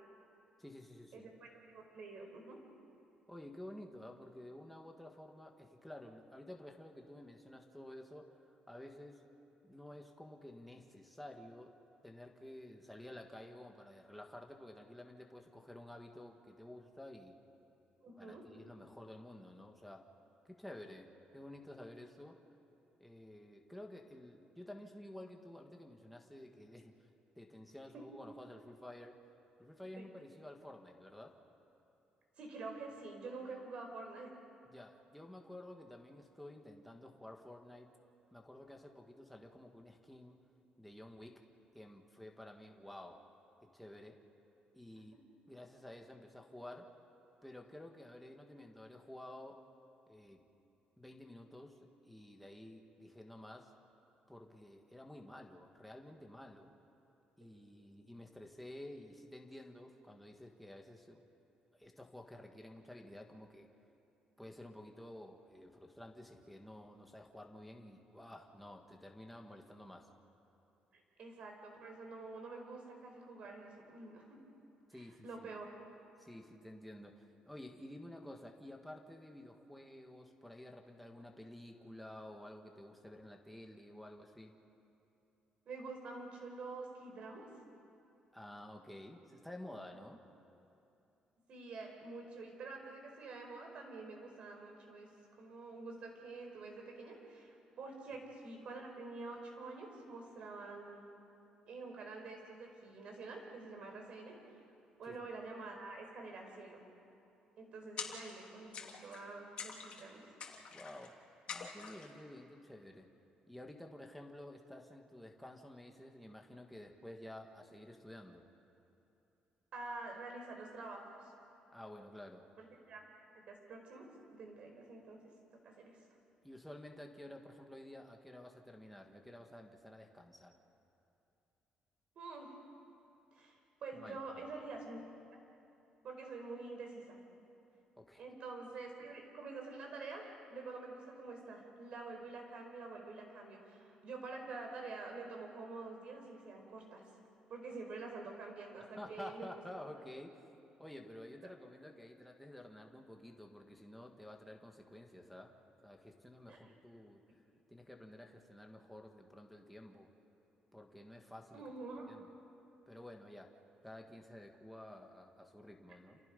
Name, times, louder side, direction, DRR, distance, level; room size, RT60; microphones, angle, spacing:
voice 1, 0.6-1.3 3.3-9.2 9.6-11.7 12.0-17.4 18.2-20.1 20.4-22.4 23.0-27.1 27.3-29.2 29.6-31.4 34.6-37.9 38.3-40.4 40.8-41.5 41.7-43.2 43.6-44.2 44.7-45.2 45.5-46.9 47.4-49.6 50.1-50.5 51.0-53.7 54.3-56.7 57.4-61.3 61.7-63.7 64.4-70.1 74.9-75.6 76.2-84.6 88.3-90.2 98.1-98.2 105.1-105.2 110.7-111.2 111.5-113.1 113.5-118.4 121.7-122.5 126.4-130.5 134.0-134.5 138.0-138.2 149.0-150.4 150.8-155.5 155.8-157.2 157.7-160.1 160.7-161.6 162.1-162.4 162.9-163.6 163.8-166.2, left 1 dB, ahead, 1 dB, 1.7 m, -52 dB
voice 2, 1.1-2.6 18.0-18.4 30.0-30.1 32.4-34.3 57.4-57.6 70.9-74.4 75.2-75.7 85.7-87.4 91.5-95.1 95.4-101.0 101.7-104.4 105.0-106.8 107.6-110.2 119.7-121.3 122.6-125.2 125.6-126.0 132.1-132.5 133.3-135.1 136.0-137.2 138.2-147.0 147.5-149.5 151.4-151.5 156.5-156.7 161.5-162.1, right 3 dB, 50° right, 2 dB, 4.7 m, -47 dB
sound 1, 108.0-108.5 108.7-109.2 109.6-110.1 110.4-111.1 111.5-112.1, left 6 dB, 45° left, 2.7 m, -46 dB
29.0 x 29.0 x 5.4 m, 2.8 s
cardioid pair, 165°, 2 cm